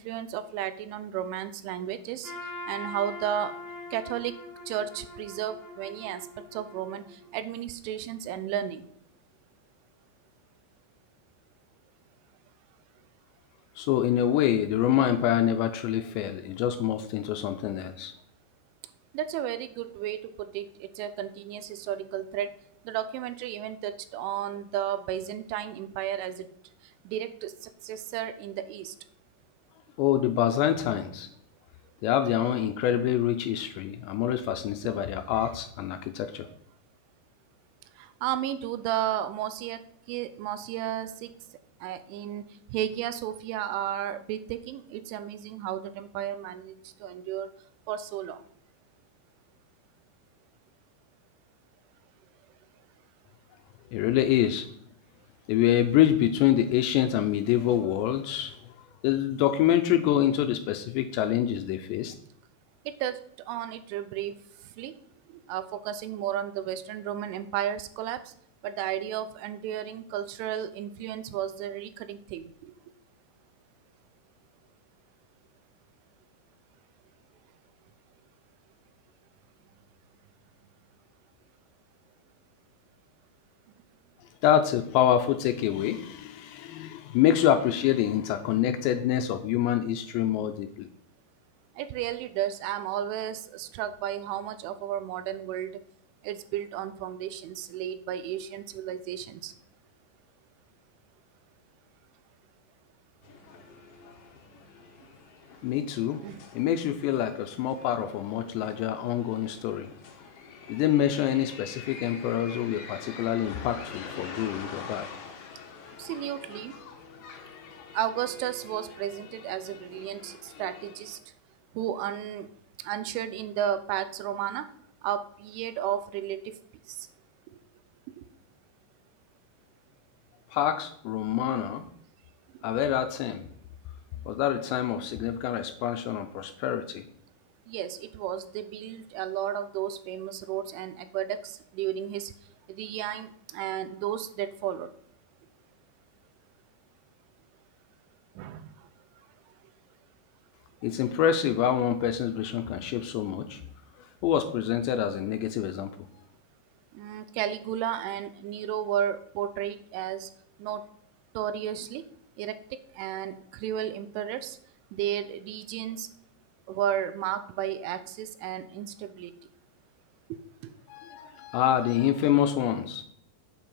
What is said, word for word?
influence of Latin on Romance languages and how the Catholic Church preserved many aspects of Roman administrations and learning. So, in a way, the Roman Empire never truly fell, it just morphed into something else. That's a very good way to put it. It's a continuous historical thread. The documentary even touched on the Byzantine Empire as a d- direct successor in the East. Oh, the Byzantines. They have their own incredibly rich history. I'm always fascinated by their arts and architecture. Ah, me too. The mosaic, mosaics uh, in Hagia Sophia are breathtaking. It's amazing how that empire managed to endure for so long. It really is. They were a bridge between the ancient and medieval worlds. The documentary go into the specific challenges they faced. It touched on it briefly, uh, focusing more on the Western Roman Empire's collapse, but the idea of enduring cultural influence was the recurring theme. That's a powerful takeaway. It makes you appreciate the interconnectedness of human history more deeply. It really does. I'm always struck by how much of our modern world is built on foundations laid by ancient civilizations. Me too. It makes you feel like a small part of a much larger ongoing story. Did they mention any specific emperors who were particularly impactful for good or bad? Absolutely. Augustus was presented as a brilliant strategist who un- ushered in the Pax Romana, a period of relative peace. Pax Romana, I've heard that term. Was that a time of significant expansion and prosperity? Yes, it was. They built a lot of those famous roads and aqueducts during his reign and those that followed. It's impressive how one person's vision can shape so much. Who was presented as a negative example? Mm, Caligula and Nero were portrayed as notoriously erratic and cruel emperors. Their regions were marked by axis and instability. Ah, the infamous ones.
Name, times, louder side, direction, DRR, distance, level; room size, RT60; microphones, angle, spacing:
voice 1, 0.0-2.3 2.7-3.5 3.9-4.4 4.7-8.9 19.1-22.5 22.9-26.5 27.1-29.0 34.3-34.4 34.8-35.0 35.4-35.6 36.4-36.6 38.0-39.8 40.1-41.3 41.8-42.4 42.7-47.5 47.9-48.4 62.9-63.2 63.5-64.4 64.8-64.9 65.3-68.3 68.6-72.7 91.8-95.8 96.2-99.5 106.2-106.4 116.0-116.7 117.9-121.2 121.7-122.5 122.8-124.7 125.0-126.6 126.9-127.1 127.5-127.6 128.2-128.3 132.5-132.6 137.7-142.3 142.7-144.9 148.4-148.9 156.9-160.3 160.6-160.9 161.3-162.0 162.4-162.6 162.9-164.6 164.9-166.1 166.7-169.3 170.3-170.4, right 11 dB, 90° right, 12 dB, 3.1 m, -33 dB
Trumpet, 2.2-7.3, left 2 dB, 30° left, 3.2 m, -42 dB
voice 2, 13.8-18.1 30.0-31.3 32.0-36.5 53.9-54.7 55.5-58.6 59.0-62.1 84.4-90.9 105.6-106.2 106.5-109.9 110.7-115.1 130.5-131.8 132.6-133.4 134.3-137.1 150.8-153.6 154.2-155.9 170.9-173.0, left 11 dB, 85° left, 7 dB, 2.6 m, -26 dB
sound 1, 103.2-121.2, left 5 dB, 65° left, 2.3 m, -46 dB
8.2 x 7.1 x 5.5 m, 0.66 s
omnidirectional pair, 5.4 m